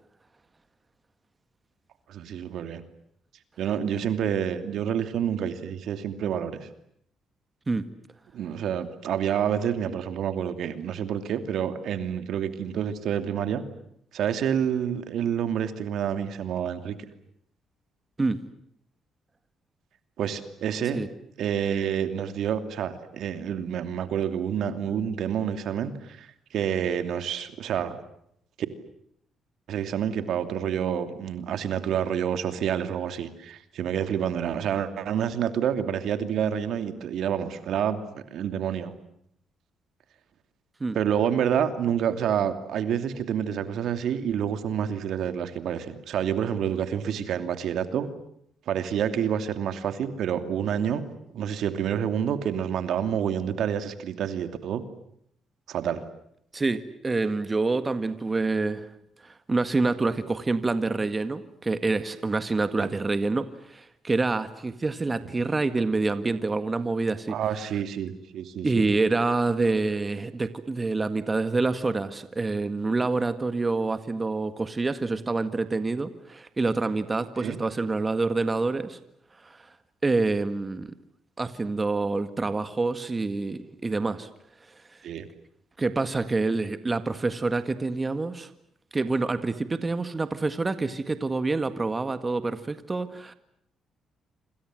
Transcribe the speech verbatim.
Pues sí, súper bien. Yo, no, yo siempre, yo religión nunca hice, hice siempre valores. Mm. O sea, había a veces, mira, por ejemplo, me acuerdo que, no sé por qué, pero en creo que quinto o sexto de primaria, ¿sabes el, el hombre este que me daba a mí que se llamaba Enrique? Mm. Pues Sí. ese eh, nos dio, o sea, eh, el- me, me acuerdo que hubo, una- hubo un tema, un examen, que nos, o sea, que ese examen que para otro rollo, mm, asignatura rollo sociales o algo así. Yo me quedé flipando, era, o sea, era una asignatura que parecía típica de relleno y, y era, vamos, era el demonio. Pero Mm. luego en verdad nunca, o sea, hay veces que te metes a cosas así y luego son más difíciles de las que parecen. O sea, yo por ejemplo, educación física en bachillerato parecía que iba a ser más fácil, pero hubo un año, no sé si el primero o segundo, que nos mandaban mogollón de tareas escritas y de todo. Fatal. Sí, em, yo también tuve una asignatura que cogí en plan de relleno, que es una asignatura de relleno, que era Ciencias de la Tierra y del Medio Ambiente o alguna movida así. Ah, sí, sí, sí, sí, sí. Y era de, de, de las mitades de las horas en un laboratorio haciendo cosillas, que eso estaba entretenido, y la otra mitad pues ¿Sí? estabas en una aula de ordenadores eh, haciendo trabajos y, y demás. Sí. ¿Qué pasa? Que el- la profesora que teníamos, que bueno, al principio teníamos una profesora que sí que todo bien, lo aprobaba, todo perfecto,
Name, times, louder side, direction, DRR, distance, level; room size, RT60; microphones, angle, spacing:
voice 1, 2.1-2.8 3.6-6.6 8.3-13.6 14.1-17.0 20.2-21.0 21.4-28.0 28.6-28.7 29.7-38.9 40.9-48.1 48.7-51.0 51.3-54.8 55.7-56.0 62.8-62.9 65.2-65.3 67.3-68.8 77.4-77.6 85.0-85.3, right 8 dB, 75° right, 9 dB, 2.8 m, -28 dB
voice 2, 56.5-58.9 59.2-67.4 68.6-79.0 79.4-79.7 80.0-80.9 81.4-84.3 85.8-88.5 88.9-93.3, right 3 dB, 25° right, 11 dB, 1.8 m, -27 dB
27.5 x 26.5 x 7.7 m, 0.72 s
cardioid pair, 90°, 0 cm